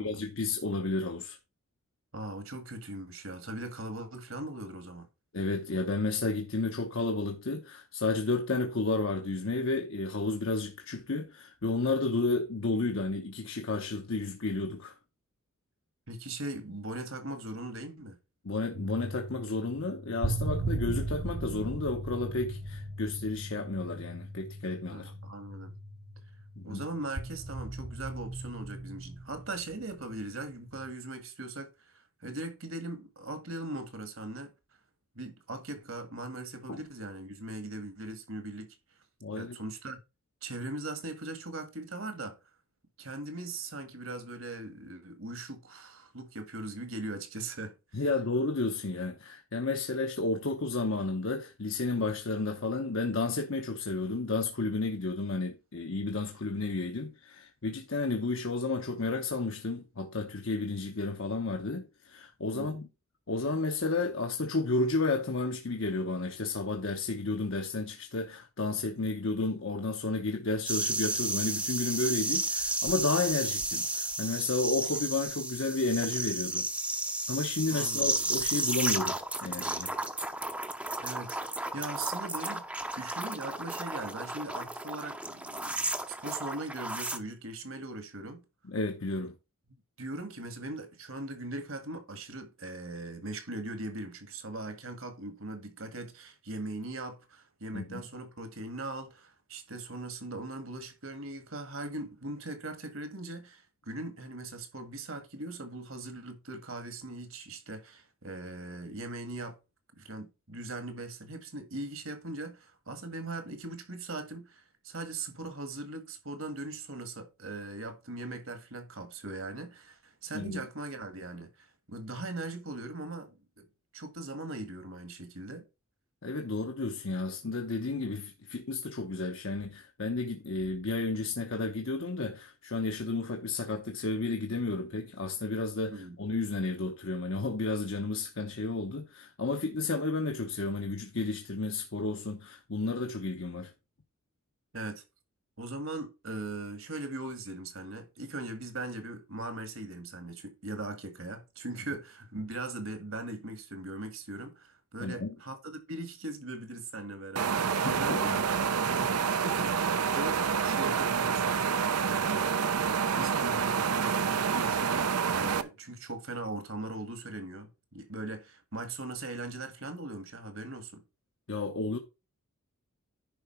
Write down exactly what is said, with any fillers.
Birazcık pis olabilir havuz. Aa, o çok kötüymüş ya. Tabii de kalabalık falan da oluyordur o zaman. Evet ya, ben mesela gittiğimde çok kalabalıktı. Sadece dört tane kulvar vardı yüzmeye ve e, havuz birazcık küçüktü. Ve onlar da do- doluydu. Hani iki kişi karşılıklı yüzüp geliyorduk. Peki şey, bone takmak zorunlu değil mi? Bone, bone takmak zorunlu. Ya aslında baktığında gözlük takmak da zorunlu da o kurala pek gösteriş şey yapmıyorlar yani. Pek dikkat etmiyorlar. Ha, anladım. Hı O hı. zaman merkez tamam, çok güzel bir opsiyon olacak bizim için. Hatta şey de yapabiliriz ya, bu kadar yüzmek istiyorsak. E direkt gidelim, atlayalım motora senle. Bir Akyaka Marmaris yapabiliriz yani. Yüzmeye gidebiliriz günübirlik. Ya Olabilir. sonuçta çevremizde aslında yapacak çok aktivite var da kendimiz sanki biraz böyle e, uyuşukluk yapıyoruz gibi geliyor açıkçası. Ya doğru diyorsun yani. Ya mesela işte ortaokul zamanında, lisenin başlarında falan ben dans etmeyi çok seviyordum. Dans kulübüne gidiyordum. Hani e, iyi bir dans kulübüne üyeydim. Ve cidden hani bu işe o zaman çok merak salmıştım. Hatta Türkiye birinciliklerim falan vardı. O zaman Oo. o zaman mesela aslında çok yorucu bir hayatım varmış gibi geliyor bana. İşte sabah derse gidiyordum, dersten çıkışta dans etmeye gidiyordum. Oradan sonra gelip ders çalışıp yatıyordum. Hani bütün günüm böyleydi. Ama daha enerjiktim. Hani mesela o hobi bana çok güzel bir enerji veriyordu. Ama şimdi mesela o, o şeyi bulamıyorum enerjiyi. Evet. Ya aslında böyle düşününce aklıma şey geldi. Ben şimdi aktif olarak spor salonuna gidiyorum. Biliyorsun, vücut geliştirmeyle uğraşıyorum. Evet, biliyorum. Diyorum ki mesela benim de şu anda gündelik hayatımı aşırı eee, meşgul ediyor diyebilirim. Çünkü sabah erken kalk, uykuna dikkat et, yemeğini yap, Hı yemekten hı. sonra proteinini al, işte sonrasında onların bulaşıklarını yıka. Her gün bunu tekrar tekrar edince günün, hani mesela spor bir saat gidiyorsa bu hazırlıktır, kahvesini iç, işte eee, yemeğini yap falan, düzenli beslen. Hepsine ilgi şey yapınca aslında benim hayatımda iki buçuk üç saatim sadece spora hazırlık, spordan dönüş sonrası eee, yaptığım yemekler falan kapsıyor yani. Sen deyince Evet. aklıma geldi yani. Böyle daha enerjik oluyorum ama çok da zaman ayırıyorum aynı şekilde. Evet, doğru diyorsun ya. Aslında dediğin gibi fi- fitness de çok güzel bir şey. Yani ben de git- e, bir ay öncesine kadar gidiyordum da şu an yaşadığım ufak bir sakatlık sebebiyle gidemiyorum pek. Aslında biraz da Hmm. onun yüzünden evde oturuyorum. Hani o biraz da canımı sıkan şey oldu. Ama fitness yapmayı ben de çok seviyorum. Hani vücut geliştirme, spor olsun. Bunlara da çok ilgim var. Evet. O zaman eee, şöyle bir yol izleyelim seninle. İlk önce biz bence bir Marmaris'e gidelim seninle, çünkü, ya da Akyaka'ya. Çünkü biraz da be- ben de gitmek istiyorum, görmek istiyorum. Böyle Tamam. haftada bir iki kez gidebiliriz seninle beraber. Neden? Orada şey yapabiliriz. Nasıl diyeyim, Ee, çünkü çok fena ortamlar olduğu söyleniyor. Böyle maç sonrası eğlenceler falan da oluyormuş ha, haberin olsun. Ya olur.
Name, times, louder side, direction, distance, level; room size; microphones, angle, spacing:
voice 1, 0.0-1.4 5.3-14.9 18.4-25.1 26.6-26.9 36.7-36.8 39.2-39.6 47.9-62.9 63.3-76.7 77.3-79.9 88.6-89.3 97.7-98.0 120.3-120.7 126.2-143.7 155.0-155.3 157.7-158.4 165.4-165.5 171.5-172.0, left 3 dB, 60° left, 0.8 m, -32 dB
voice 2, 2.1-5.1 16.1-18.2 24.9-25.7 26.6-34.5 35.1-38.8 39.3-40.0 40.4-42.4 43.0-48.0 62.5-62.8 77.7-78.3 79.9-80.0 81.0-81.4 81.7-82.7 82.9-88.4 90.0-109.6 109.9-123.7 123.9-125.6 135.9-136.2 144.7-145.0 145.6-158.2 158.9-161.4 162.0-171.0, right 2 dB, 65° right, 1.7 m, -40 dB
sound 1, 18.7-26.7 27.2-29.8 30.6-30.9, right 2 dB, 45° right, 1.1 m, -37 dB
sound 2, 70.7-87.2, right 2 dB, 5° right, 0.6 m, -33 dB
sound 3, 157.4-165.6, right 6 dB, 85° right, 0.7 m, -28 dB
10.5 x 4.8 x 4.5 m
head